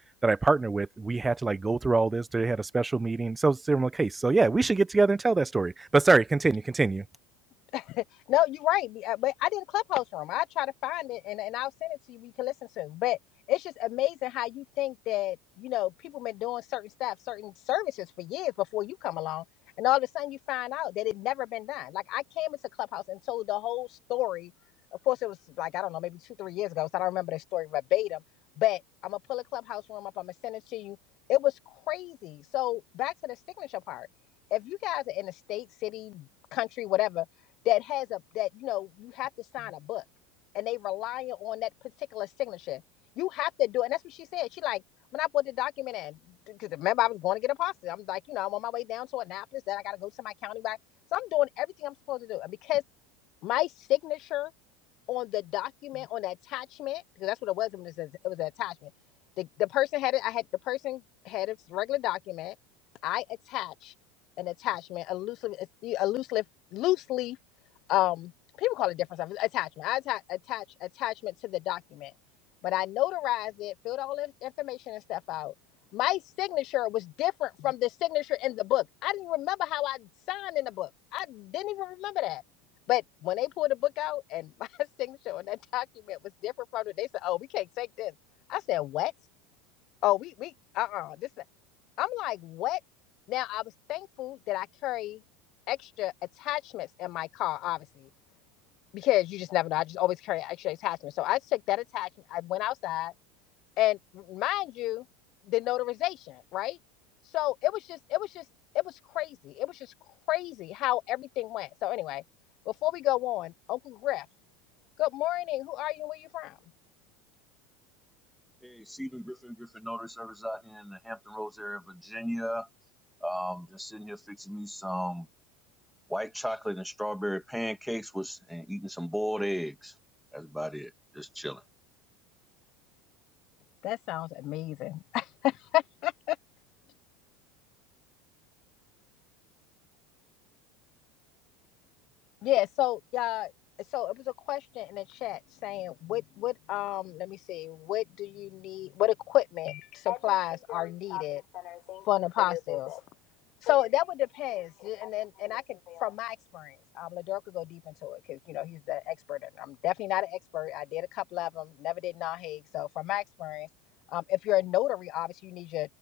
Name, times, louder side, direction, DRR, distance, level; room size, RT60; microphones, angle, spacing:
voice 1, 0.2-7.1, right 3 dB, 15° right, 1.2 m, -24 dB
voice 2, 7.7-8.0 8.3-13.2 13.5-19.4 19.8-24.5 25.1-28.2 28.6-31.0 31.3-31.5 31.9-34.1 34.5-36.2 36.5-37.3 37.6-40.0 40.5-41.7 42.1-42.8 43.2-44.8 45.1-46.2 46.5-50.8 51.1-52.8 53.4-54.5 55.1-58.9 59.4-62.5 63.0-63.9 64.4-66.4 66.7-67.4 67.9-68.3 68.6-72.1 72.6-75.5 75.9-82.4 82.9-84.7 85.0-88.1 88.5-89.1 90.0-91.3 92.0-92.8 93.3-95.2 95.7-96.1 96.4-98.1 98.9-103.1 103.8-105.0 105.5-106.8 107.3-108.4 108.7-109.9 110.3-112.2 112.7-114.3 115.0-116.6 133.8-136.4 142.4-143.5 143.9-153.0 153.6-163.7 164.1-165.9, left 16 dB, 50° left, 1.0 m, -31 dB
voice 3, 118.6-122.7 123.2-125.3 126.1-129.9 130.3-131.6, equal, ahead, 2.1 m, -35 dB
open air
hypercardioid pair, 80°, 0 cm